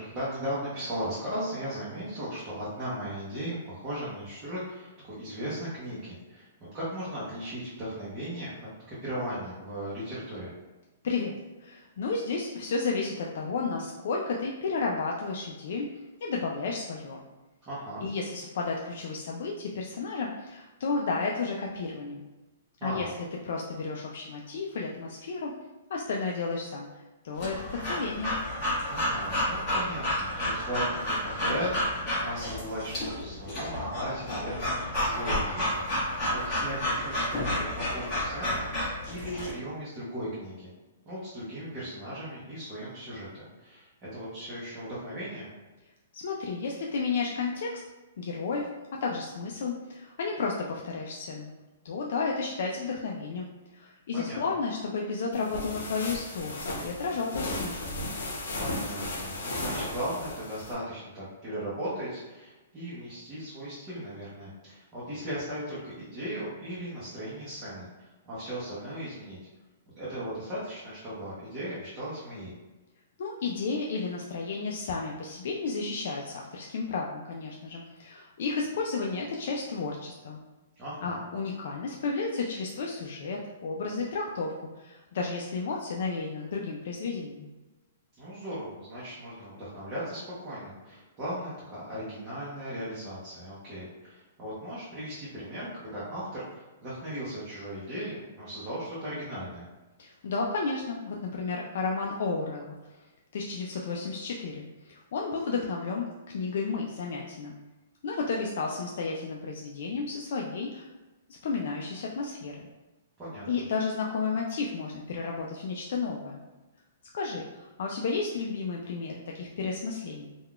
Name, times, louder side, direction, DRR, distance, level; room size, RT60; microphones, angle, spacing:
voice 1, 0.0-6.5 6.7-10.5 17.7-18.1 22.8-23.1 28.9-40.7 41.0-45.5 54.1-54.4 58.6-69.4 70.0-72.5 80.8-81.2 88.2-99.7 113.2-113.6, equal, 15° right, -10 dB, 0.7 m, -37 dB
voice 2, 11.6-17.2 18.0-22.2 22.8-23.1 23.4-25.5 25.9-28.4 46.1-47.8 48.2-51.5 51.8-57.8 73.2-80.4 81.0-87.5 100.0-103.0 103.3-107.5 108.0-110.9 111.4-112.7 113.5-116.4 117.1-120.3, left 4 dB, 55° left, -1 dB, 0.3 m, -32 dB
Breathing / Dog, 27.4-39.5, left 1 dB, 15° left, 1.2 m, -31 dB
sound 1, 55.3-60.7, left 2 dB, 80° left, 0.7 m, -35 dB
3.5 x 2.2 x 2.3 m, 1.1 s
hypercardioid pair, 170°, 0 cm